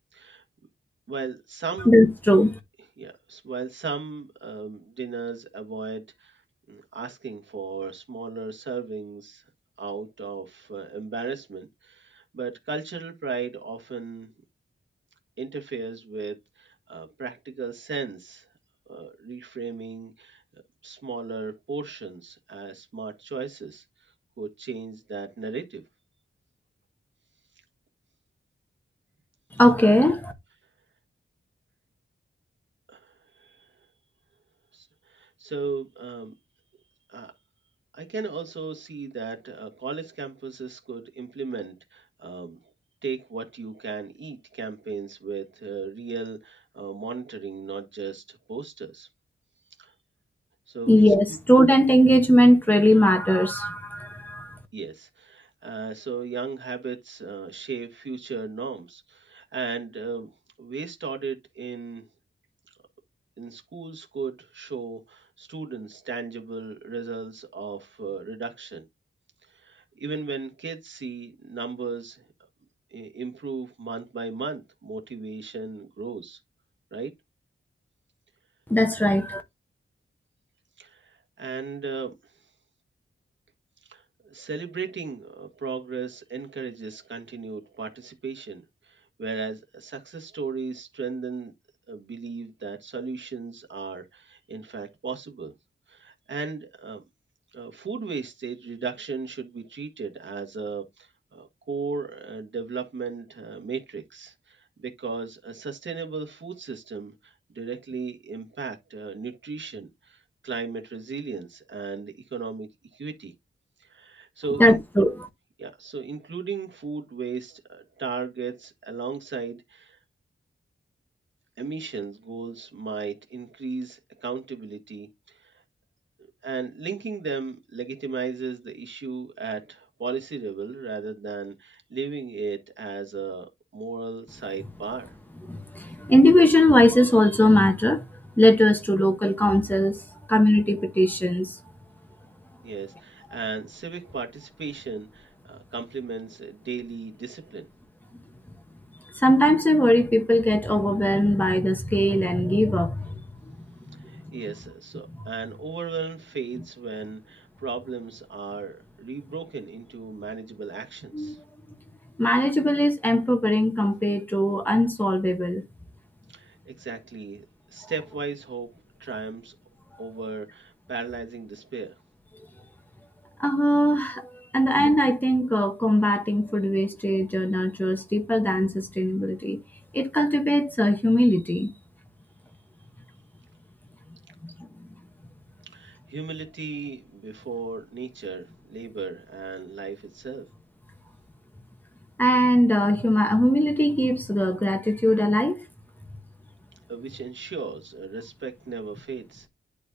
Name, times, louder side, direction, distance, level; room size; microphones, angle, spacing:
voice 1, 0.1-0.4 1.1-1.9 3.0-6.4 6.7-9.4 9.8-14.3 15.4-18.5 18.9-20.4 20.8-23.8 24.4-25.8 32.9-33.7 34.7-36.3 37.1-37.3 37.9-42.6 43.0-49.1 49.8-49.9 50.7-51.1 54.7-60.3 60.6-62.1 63.4-68.9 69.5-72.2 72.9-76.4 76.9-77.1 80.8-82.1 83.9-91.5 91.9-95.5 95.9-97.0 97.5-113.3 113.8-115.0 115.6-120.0 121.6-125.6 126.4-135.1 142.6-147.7 153.9-161.4 166.3-167.4 167.7-169.6 170.0-172.0 185.7-190.5 196.9-199.5, right 5 dB, 65° right, 1.7 m, -35 dB
voice 2, 1.8-2.5 29.6-30.3 50.9-54.6 78.7-79.4 114.6-115.1 135.5-138.0 138.4-140.0 140.3-141.6 149.1-153.1 153.9-154.0 161.1-161.4 162.2-165.6 173.4-179.6 179.9-181.7 184.4-184.7 192.2-195.6, equal, 10° left, 1.1 m, -20 dB
10.5 x 4.9 x 2.7 m
wide cardioid pair, 120°, 21 cm